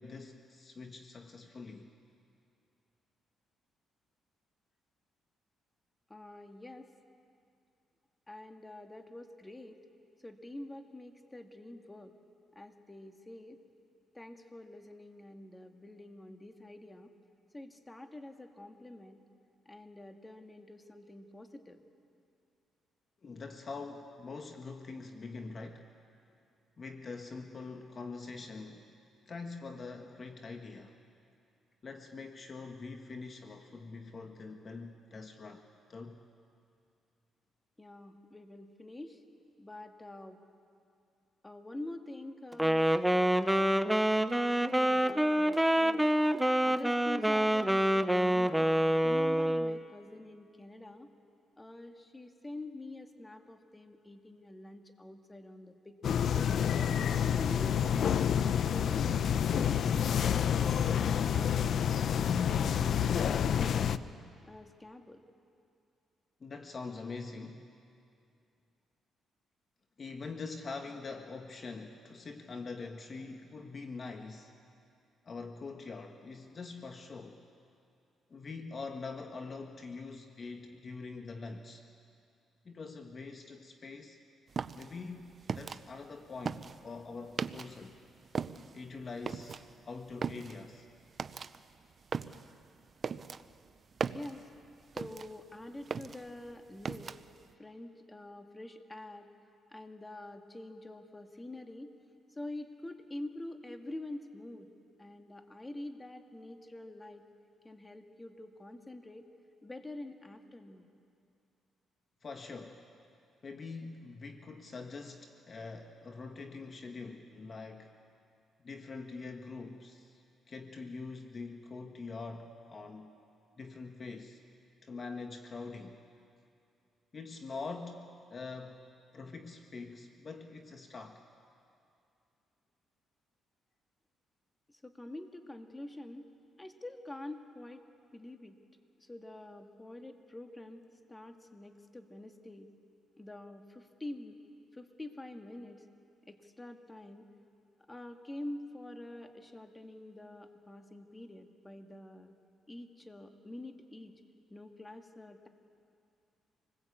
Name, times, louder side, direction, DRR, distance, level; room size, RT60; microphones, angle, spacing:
voice 1, 0.0-1.9 23.2-25.9 26.8-28.9 29.3-31.0 31.8-36.2 66.4-67.7 70.0-74.5 75.2-77.4 78.3-81.9 82.6-84.2 84.7-88.0 88.7-90.9 112.2-112.8 113.4-117.9 118.6-123.2 123.6-124.4 124.8-126.0 127.1-131.2, left 4 dB, 40° left, 5 dB, 1.4 m, -44 dB
voice 2, 6.1-6.9 8.3-9.8 10.2-12.1 12.5-13.6 14.1-17.1 17.5-19.2 19.7-21.8 37.8-39.2 39.6-40.4 41.4-46.1 46.6-48.7 49.0-51.1 51.6-56.7 57.4-58.4 62.5-64.0 64.4-65.2 94.0-94.5 94.9-97.1 97.6-99.3 99.7-101.9 102.3-104.7 105.0-107.3 107.6-109.3 109.6-110.9 134.7-136.3 136.6-138.6 139.0-142.7 143.2-144.4 144.7-145.9 146.3-147.3 147.9-152.3 152.7-154.2 154.5-155.5, left 1 dB, 15° left, 5 dB, 1.9 m, -47 dB
Wind instrument woodwind instrument, 42.5-49.8, right 1 dB, 5° right, 0.7 m, -27 dB
sound 1, 56.0-64.0, left 8 dB, 60° left, 0.7 m, -28 dB
sound 2, 84.5-87.9 88.2-95.5 95.8-97.4, right 6 dB, 45° right, 0.7 m, -39 dB
26.5 x 20.0 x 8.5 m, 2.5 s
cardioid pair, 90°, 0 cm